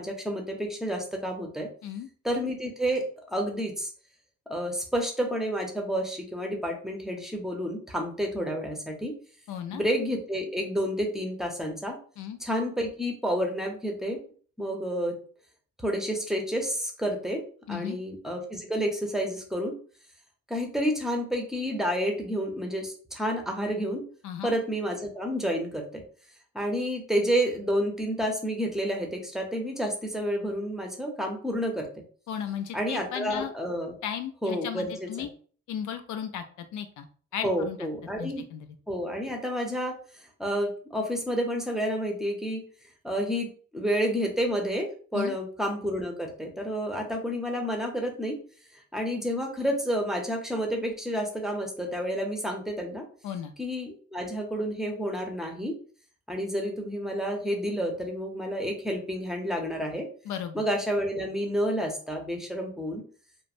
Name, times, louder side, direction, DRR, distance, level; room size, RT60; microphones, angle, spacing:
voice 1, 0.0-1.7 2.2-3.9 4.5-9.1 9.7-12.0 12.4-14.2 14.6-15.1 15.8-17.4 17.7-19.8 20.5-24.0 24.4-26.0 26.5-31.9 32.7-34.0 34.4-35.3 37.4-38.4 38.9-39.9 40.4-42.6 43.0-43.5 43.7-48.4 48.9-53.1 53.6-55.8 56.3-60.1 60.5-63.0, equal, ahead, 1 dB, 0.7 m, -30 dB
voice 2, 9.5-9.8 12.2-12.4 17.7-18.0 24.2-24.5 32.3-33.5 34.0-35.3 35.7-37.1 37.3-37.9 38.2-38.7 45.1-45.3 53.2-53.5 60.2-60.6, left 9 dB, 75° left, 8 dB, 0.5 m, -35 dB
3.0 x 2.1 x 2.5 m, 0.43 s
cardioid pair, 90°, 30 cm